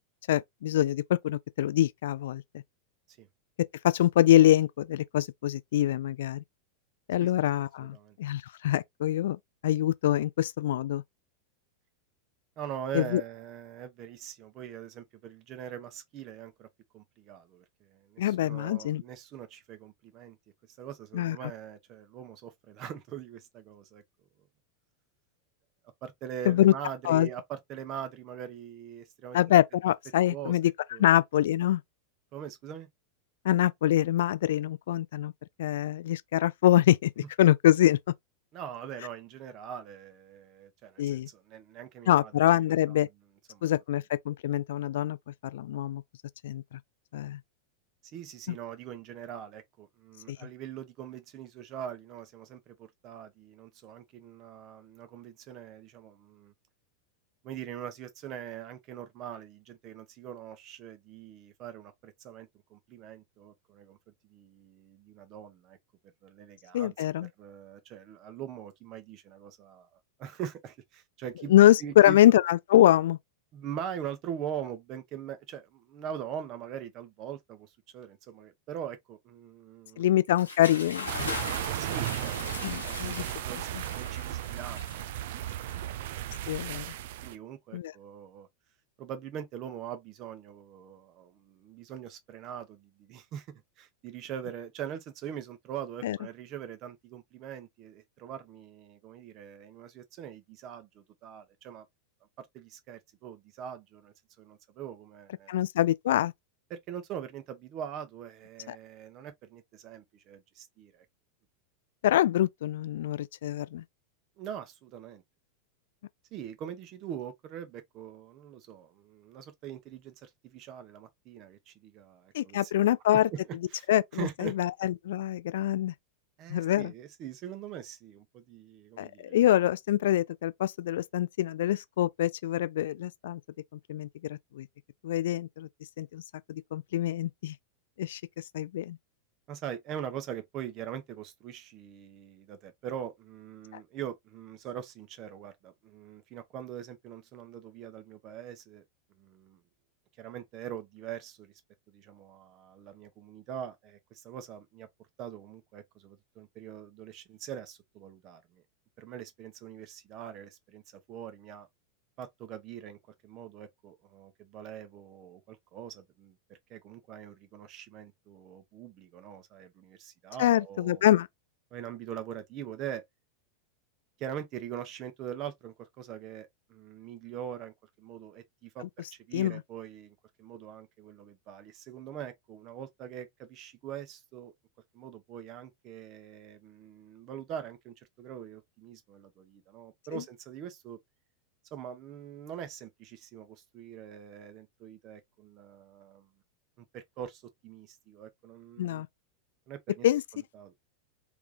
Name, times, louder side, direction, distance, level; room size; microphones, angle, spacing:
voice 1, 0.3-2.4 3.8-6.4 7.1-11.0 12.9-13.2 18.2-19.0 21.1-21.4 26.5-26.7 27.0-27.3 29.3-30.7 31.0-31.8 33.4-35.3 35.6-38.0 41.0-41.3 42.1-43.1 43.6-45.2 45.4-46.0 46.4-46.8 47.1-47.4 48.5-48.6 50.3-50.4 66.7-67.3 71.5-73.2 80.0-81.1 82.6-83.2 83.7-83.8 86.5-86.9 87.7-87.9 96.0-96.2 105.5-106.3 108.7-108.8 112.0-113.8 122.3-123.3 123.9-125.9 126.5-126.9 129.0-133.4 133.7-134.7 135.0-135.7 136.0-136.2 136.5-137.6 138.0-139.0 170.4-171.3 178.8-178.9 179.3-179.6 190.1-190.2 198.8-199.1 200.0-200.2, left 13 dB, 60° left, 0.3 m, -25 dB
voice 2, 7.8-8.2 12.6-16.7 16.9-20.4 20.8-24.0 26.0-29.4 30.3-30.6 30.9-31.1 32.3-32.9 38.5-42.6 43.5-43.7 48.1-56.5 57.4-64.0 64.2-65.8 66.2-66.9 67.2-69.9 70.2-71.5 71.8-72.2 73.5-80.0 81.8-85.0 85.4-86.0 87.2-88.5 89.0-93.5 93.8-101.9 102.4-105.5 106.7-111.0 114.4-115.2 116.3-123.2 123.7-123.9 124.1-124.5 126.4-129.4 139.5-148.8 149.1-149.6 150.2-151.5 151.9-154.9 155.2-158.6 159.0-160.8 161.1-161.7 162.2-163.0 163.2-171.0 171.7-173.0 174.2-184.5 184.9-191.0 191.7-196.3 196.8-199.0 199.7-200.1 200.3-200.7, right 9 dB, 35° right, 0.9 m, -42 dB
Bathtub (filling or washing) / Splash splatter, 80.2-86.2, left 3 dB, 75° left, 1.1 m, -40 dB
sound 1, 81.0-87.3, right 13 dB, 55° right, 0.3 m, -35 dB
3.5 x 3.4 x 2.4 m
figure-of-eight pair, 90°, 0 cm